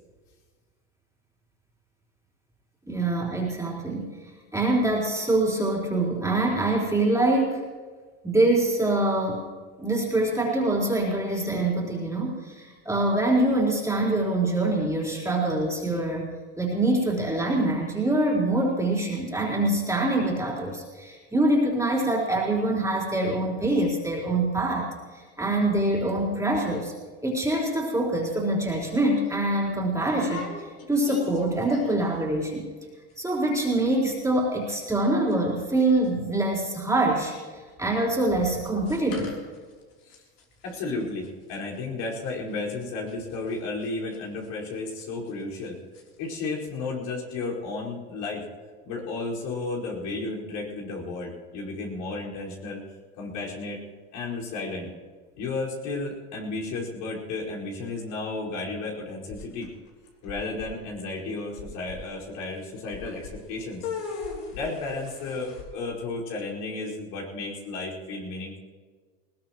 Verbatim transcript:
Yeah, exactly. And that's so, so true. And I feel like this uh, this perspective also encourages the empathy, you know. Uh, when you understand your own journey, your struggles, your like need for the alignment, you're more patient and understanding with others. You recognize that everyone has their own pace, their own path, and their own pressures. It shifts the focus from the judgment and comparison to support and the collaboration. So, which makes the external world feel less harsh and also less competitive. Absolutely. And I think that's why embracing self discovery early, even under pressure, is so crucial. It shapes not just your own life, but also the way you interact with the world. You become more intentional, compassionate, and resilient. You are still ambitious, but uh, ambition is now guided by authenticity rather than anxiety or soci- uh, societal societal expectations. That balance, uh, uh, through challenging, is what makes life feel meaningful.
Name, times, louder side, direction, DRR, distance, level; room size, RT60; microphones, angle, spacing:
voice 1, 2.9-4.2 4.5-7.6 8.2-9.5 9.8-26.9 27.2-30.5 30.9-32.6 33.2-39.3, right 2 dB, 10° right, -4 dB, 4.1 m, -25 dB
sound 1, 28.6-28.8 29.2-29.4 30.0-32.2 32.4-32.8 33.1-33.2 33.4-33.8 34.0-36.4 36.6-45.7 45.9-46.4 46.6-46.7, left 3 dB, 45° left, 3.6 m, -44 dB
voice 2, 40.6-45.8 46.2-48.5 48.8-52.8 53.2-53.8 54.1-54.9 55.4-59.7 60.2-63.9 64.5-68.6, left 3 dB, 65° left, -5 dB, 5.2 m, -33 dB
sound 2, 59.3-59.9 60.2-60.7 61.2-61.3 61.6-62.0 62.9-63.3 63.8-65.6, left 6 dB, 85° left, 4.2 m, -37 dB
20.0 x 19.5 x 3.1 m, 1.5 s
supercardioid pair, 105°, 34 cm